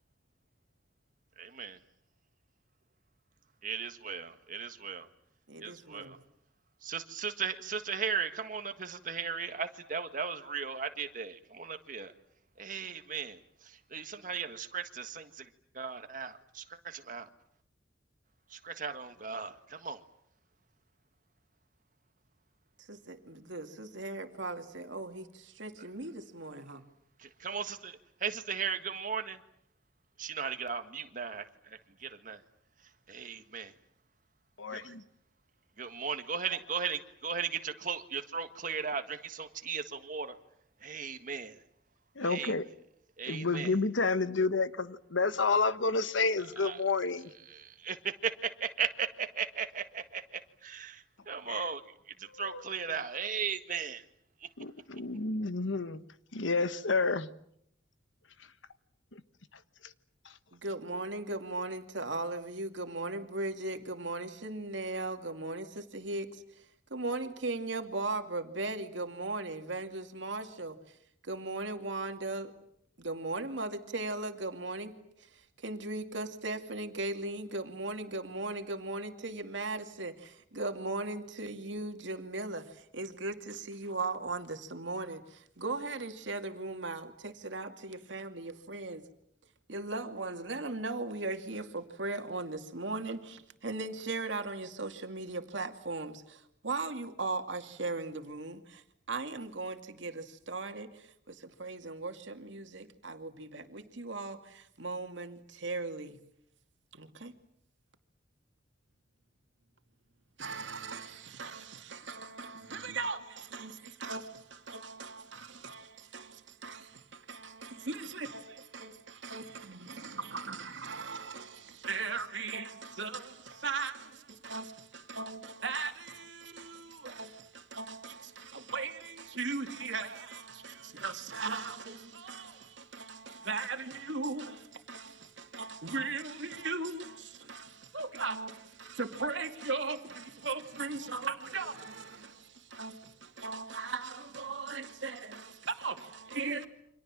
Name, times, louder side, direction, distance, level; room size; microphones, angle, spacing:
voice 1, 3.6-5.1 5.6-6.2 6.8-12.1 12.6-15.5 15.7-17.3 18.8-20.0 27.2-29.4 30.2-32.4 33.1-33.7 34.7-34.9 35.8-40.4 40.8-41.6 42.2-42.5 43.2-43.8 46.6-46.8 47.5-54.0 54.4-54.5, right 6 dB, 45° right, 1.7 m, -37 dB
voice 2, 5.5-6.1 22.8-26.8 34.8-35.0 60.5-71.0 71.2-72.5 73.0-89.0 89.7-106.2 106.9-107.3 110.4-146.7, right 3 dB, 75° right, 2.4 m, -38 dB
voice 3, 34.6-35.0 42.2-42.6 43.3-47.3 51.5-51.6 52.3-52.6 54.6-56.0 56.3-57.3, left 3 dB, 85° left, 1.3 m, -30 dB
29.5 x 25.5 x 7.5 m
head